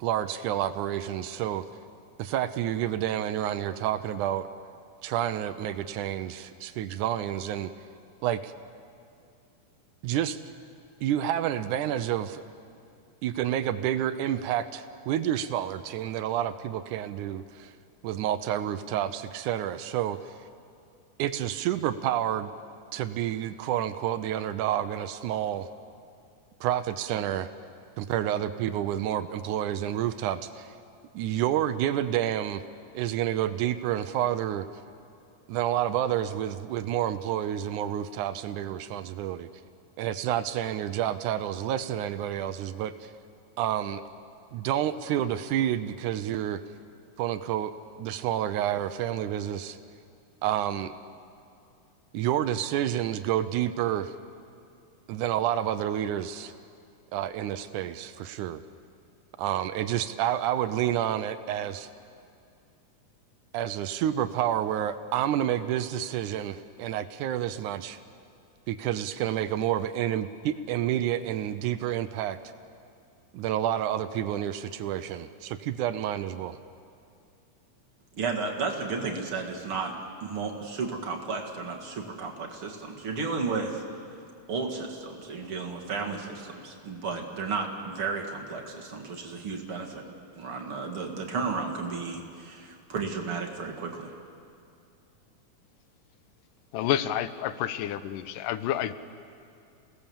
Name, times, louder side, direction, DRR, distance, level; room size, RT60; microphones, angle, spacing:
voice 1, 0.0-1.7 2.2-4.5 5.0-7.7 8.2-8.5 10.0-10.4 11.0-12.4 13.2-17.7 18.0-20.3 21.2-22.5 22.9-25.7 26.6-27.5 28.0-30.7 31.1-32.6 32.9-34.7 35.5-39.5 40.0-43.1 43.6-44.0 44.5-46.6 47.2-47.7 48.0-49.8 50.4-50.9 52.1-54.2 55.1-56.5 57.1-58.6 59.4-61.9 63.5-68.0 68.7-72.4 73.3-76.6, right 11 dB, 80° right, 11 dB, 2.1 m, -29 dB
voice 2, 78.1-83.8 84.5-90.0 90.4-94.1, right 4 dB, 45° right, 1 dB, 2.5 m, -33 dB
voice 3, 96.7-98.9, left 11 dB, 85° left, 13 dB, 2.4 m, -29 dB
28.5 x 18.0 x 7.2 m, 2.5 s
omnidirectional pair, 3.7 m